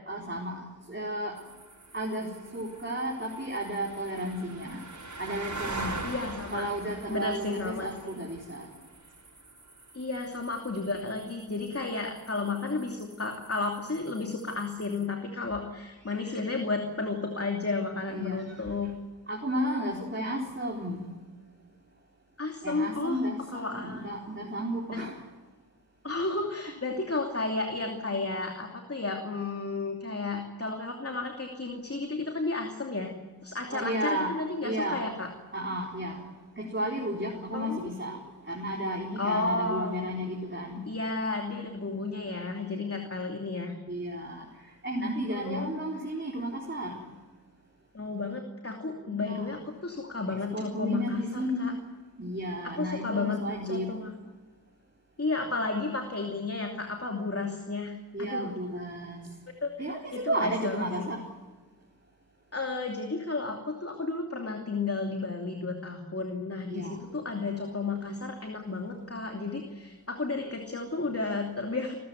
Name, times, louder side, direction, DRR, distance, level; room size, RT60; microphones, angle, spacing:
voice 1, 0.1-1.4 1.9-4.8 5.2-6.0 6.5-8.7 16.1-16.4 18.1-18.9 19.3-21.1 22.6-25.3 33.7-34.3 34.6-35.0 35.5-36.3 36.6-40.8 43.9-44.5 44.8-47.0 49.0-49.6 50.3-51.7 52.2-53.9 58.1-59.2 59.8-61.2 66.7-67.1, equal, 30° right, -2 dB, 4.1 m, -33 dB
sound 1, 1.4-15.1, right 2 dB, 50° right, 5.6 m, -44 dB
voice 2, 6.0-6.7 7.1-8.1 9.9-18.9 22.4-23.2 23.5-24.1 24.9-25.0 26.0-33.1 33.4-35.3 37.5-37.9 39.2-40.0 40.9-43.7 45.3-45.7 47.9-51.7 52.6-54.1 55.2-58.5 59.6-60.8 62.5-72.0, left 3 dB, 40° left, 3 dB, 2.8 m, -32 dB
29.5 x 14.5 x 9.4 m, 1.3 s
cardioid pair, 55°, 37 cm